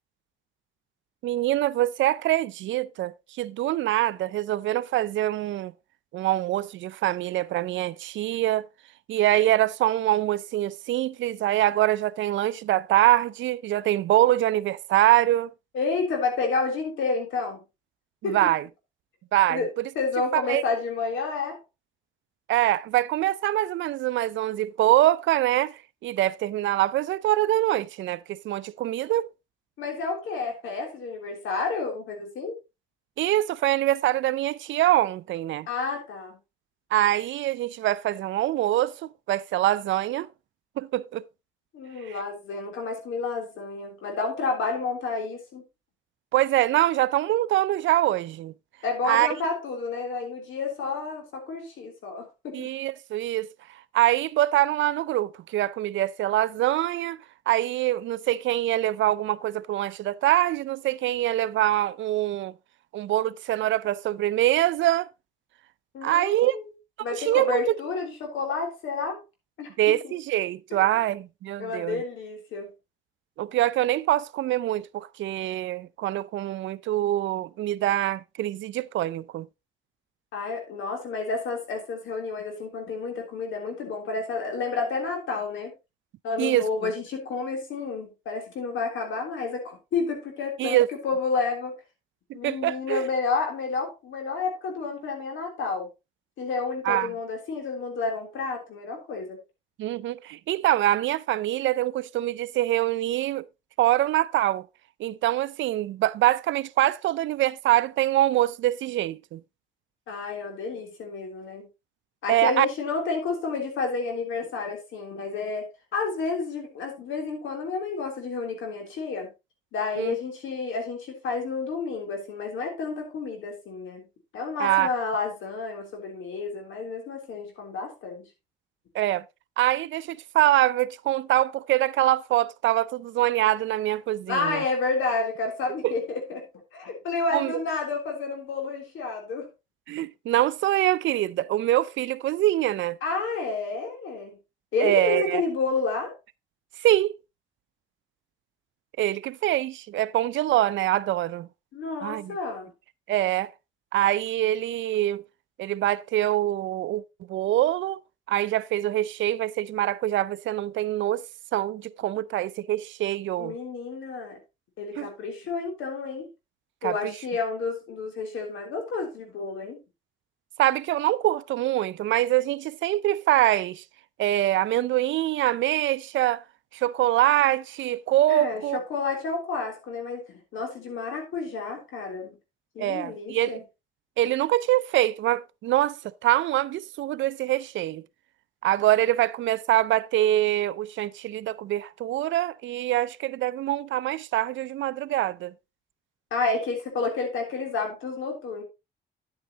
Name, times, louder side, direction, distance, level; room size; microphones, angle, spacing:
voice 1, 1.2-5.7 6.1-8.7 9.1-15.5 18.2-18.6 19.3-19.8 20.3-20.6 22.5-29.3 33.2-35.7 36.9-40.3 40.8-41.2 42.0-42.1 46.3-48.5 49.1-49.3 52.5-53.5 53.9-57.2 57.5-62.5 62.9-65.1 66.0-66.6 67.1-67.7 69.8-72.0 73.4-79.5 86.4-86.6 90.6-90.9 92.3-93.0 96.8-97.1 99.8-103.4 103.8-104.7 105.0-109.4 112.3-112.7 120.0-120.1 124.6-124.9 128.9-129.2 129.6-134.6 135.8-135.9 137.3-137.5 139.9-143.0 144.8-145.4 146.8-147.1 149.0-151.5 152.0-152.4 153.1-153.5 153.9-155.2 155.6-157.0 157.3-158.0 158.3-161.3 161.5-163.6 165.0-165.1 166.8-167.1 170.6-173.8 174.2-176.4 176.7-178.8 182.8-183.6 184.2-188.0 188.6-195.5, right 14 dB, 70° right, 0.5 m, -24 dB
voice 2, 15.7-17.6 18.2-18.5 19.5-19.7 19.9-21.6 29.8-32.6 35.7-36.4 41.7-45.6 48.8-52.7 65.9-66.7 67.0-69.2 69.6-70.1 70.7-71.0 71.6-72.7 80.3-85.7 86.2-90.8 91.0-91.7 92.3-95.9 96.4-99.4 110.1-111.7 112.2-119.3 119.7-124.0 124.3-128.2 134.3-136.4 136.7-139.5 143.0-144.4 144.7-146.1 151.7-152.7 163.4-164.4 164.8-166.3 166.8-169.8 178.3-182.3 182.7-183.6 196.3-198.6, left 4 dB, 80° left, 3.2 m, -30 dB
9.7 x 8.9 x 2.8 m
cardioid pair, 90°, 20 cm